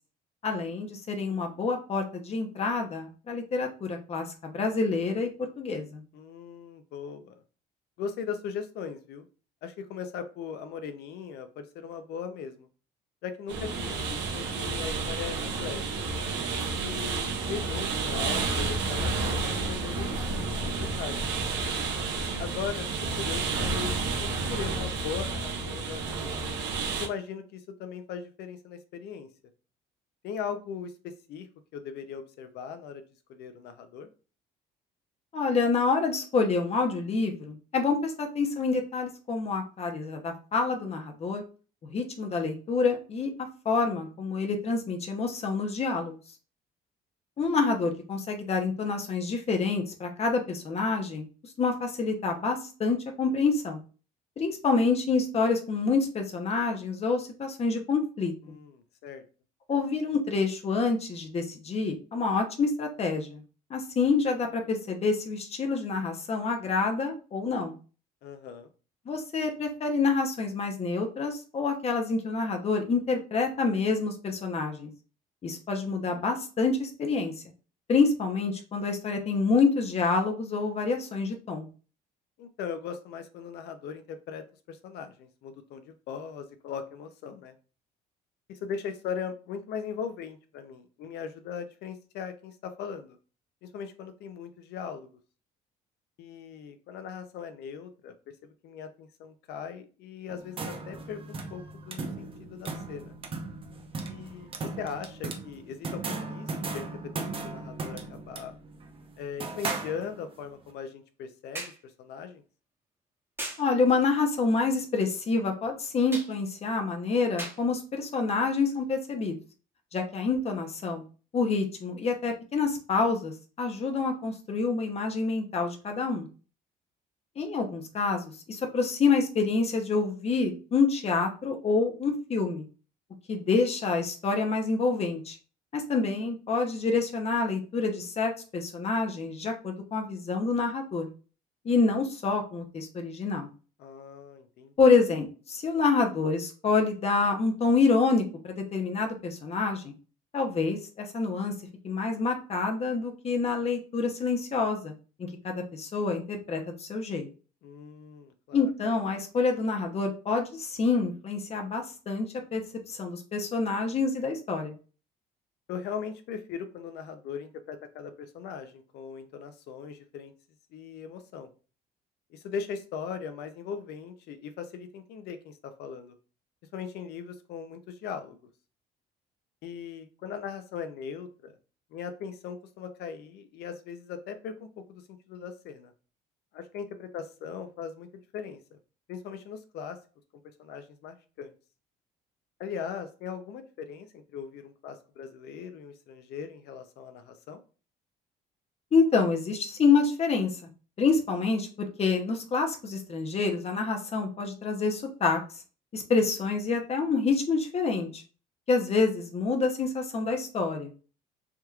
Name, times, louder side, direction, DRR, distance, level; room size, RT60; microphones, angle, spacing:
voice 1, 0.4-5.3 5.6-6.0 35.3-41.4 41.8-43.3 43.6-46.1 47.4-51.3 51.6-53.8 54.4-58.3 59.7-63.4 63.7-67.7 69.1-74.9 75.4-77.3 77.9-81.7 113.6-119.4 119.9-121.0 121.3-126.3 127.4-132.6 133.3-135.4 135.7-141.1 141.6-143.5 144.8-149.9 150.3-151.5 151.8-154.9 155.2-157.3 158.5-164.7 198.9-200.6 201.0-201.7 202.0-205.4 205.9-208.2 208.7-210.9, left 4 dB, 40° left, 3 dB, 0.7 m, -27 dB
voice 2, 6.1-7.4 8.0-9.3 9.6-12.7 13.2-16.1 16.8-21.6 22.4-22.9 23.2-23.9 24.2-26.3 27.0-29.3 30.2-31.5 31.7-33.0 33.3-34.1 58.4-59.2 68.2-68.7 82.4-87.5 88.5-93.2 93.6-95.1 96.2-98.1 98.4-103.1 104.1-106.9 107.1-108.5 109.2-112.4 143.8-144.7 157.6-158.7 165.7-170.3 170.7-171.5 172.3-176.1 176.7-178.4 179.6-181.5 181.9-185.9 186.5-188.1 188.3-188.8 189.1-190.0 190.6-191.5 192.6-197.6, left 7 dB, 75° left, 9 dB, 0.6 m, -39 dB
sound 1, 13.5-27.1, right 3 dB, 90° right, 1.0 m, -31 dB
sound 2, 100.3-110.4, right 3 dB, 30° right, 0.6 m, -37 dB
sound 3, 109.7-110.0 111.6-111.9 113.4-113.7 116.1-116.4 117.4-117.7 118.7-118.9, right 2 dB, 15° right, 1.0 m, -37 dB
3.5 x 2.9 x 2.3 m, 0.36 s
cardioid pair, 110°, 17 cm